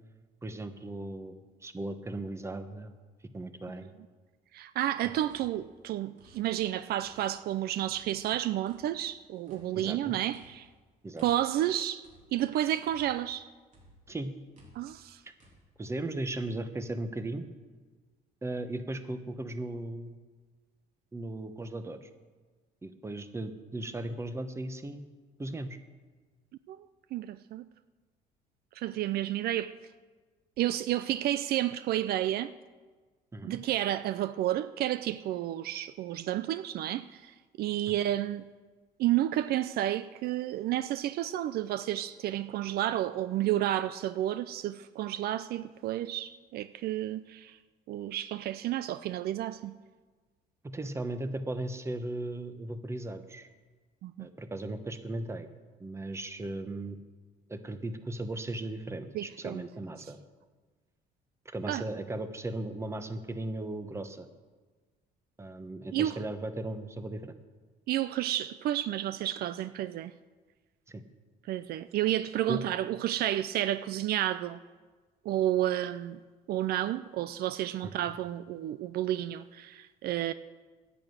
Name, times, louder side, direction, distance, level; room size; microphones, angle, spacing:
voice 1, 0.4-1.4 1.6-2.9 3.3-3.9 5.0-5.2 9.7-10.1 11.0-11.2 14.1-14.3 15.8-17.4 18.4-20.2 21.1-22.1 22.8-25.0 25.4-25.8 33.3-33.6 50.7-53.5 54.2-55.5 55.8-57.0 57.5-60.2 61.4-64.3 65.4-67.3 70.9-71.0 72.5-72.6 78.0-78.1, right 2 dB, 15° right, 1.0 m, -37 dB
voice 2, 4.5-10.7 11.2-12.0 12.3-13.5 14.7-15.2 26.7-26.9 27.1-27.7 28.7-29.7 30.6-32.5 33.4-38.4 39.0-47.6 47.9-49.7 54.0-54.3 59.1-59.6 60.0-60.1 61.7-61.8 65.9-66.2 67.9-70.1 71.5-74.6 75.2-76.2 76.5-80.3, right 13 dB, 65° right, 0.4 m, -31 dB
sound 1, 5.2-7.5 7.8-13.4 13.7-15.6, equal, 45° right, 3.4 m, -60 dB
10.5 x 9.1 x 7.9 m
cardioid pair, 110°, 17 cm